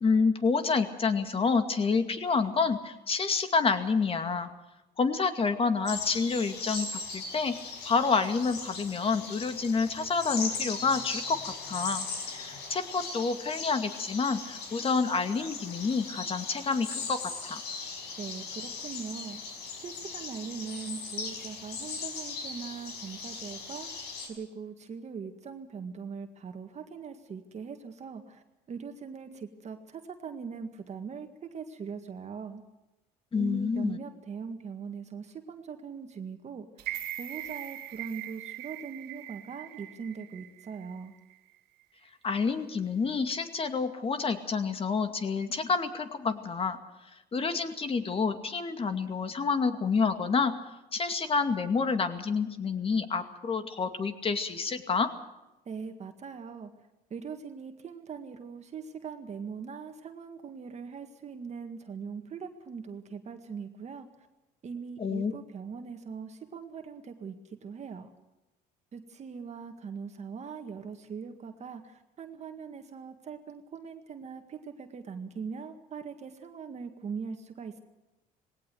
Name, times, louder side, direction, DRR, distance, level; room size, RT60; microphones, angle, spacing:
voice 1, 0.0-4.5 5.0-7.5 7.8-17.6 33.3-34.0 42.2-46.8 47.3-50.5 50.9-55.1 65.0-65.3, left 4 dB, 35° left, 8 dB, 2.3 m, -28 dB
sound 1, 5.9-24.3, left 4 dB, 80° left, 5.3 m, -39 dB
voice 2, 18.2-19.4 19.8-32.6 33.3-36.9 37.2-41.1 55.7-56.7 57.1-64.1 64.6-68.1 68.9-77.8, right 6 dB, 40° right, 6 dB, 1.9 m, -41 dB
sound 2, 36.8-40.9 41.3-41.4, right 13 dB, 85° right, 2.3 m, -41 dB
19.5 x 18.0 x 8.0 m, 1.0 s
cardioid pair, 110°, 17 cm